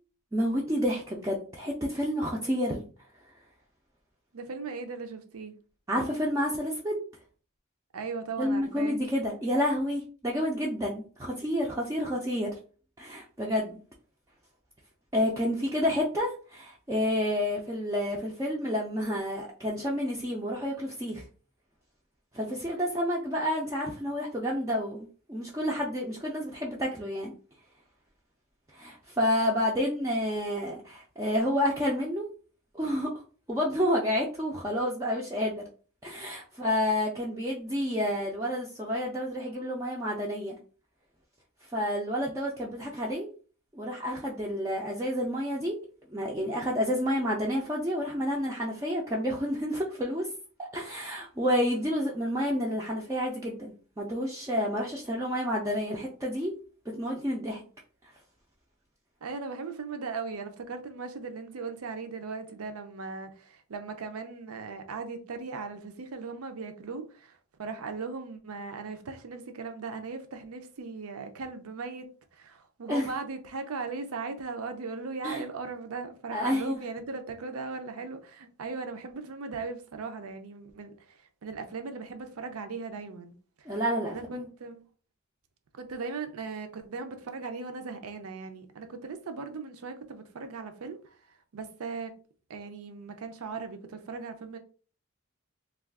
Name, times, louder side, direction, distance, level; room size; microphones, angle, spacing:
voice 1, 0.3-2.8 5.9-7.0 8.4-12.5 13.0-13.8 15.1-21.2 22.3-27.3 28.7-32.3 32.7-33.2 33.5-35.6 36.0-40.6 41.7-43.3 43.7-45.8 46.1-50.3 50.6-56.5 56.9-57.6 72.9-73.1 75.2-75.4 76.3-76.8 83.7-84.4, equal, 15° right, 0.4 m, -29 dB
voice 2, 4.3-5.5 7.9-9.0 59.2-83.4 84.1-84.9 85.7-91.1 91.5-92.1 92.5-94.6, right 4 dB, 75° right, 0.5 m, -38 dB
2.3 x 2.3 x 3.4 m
head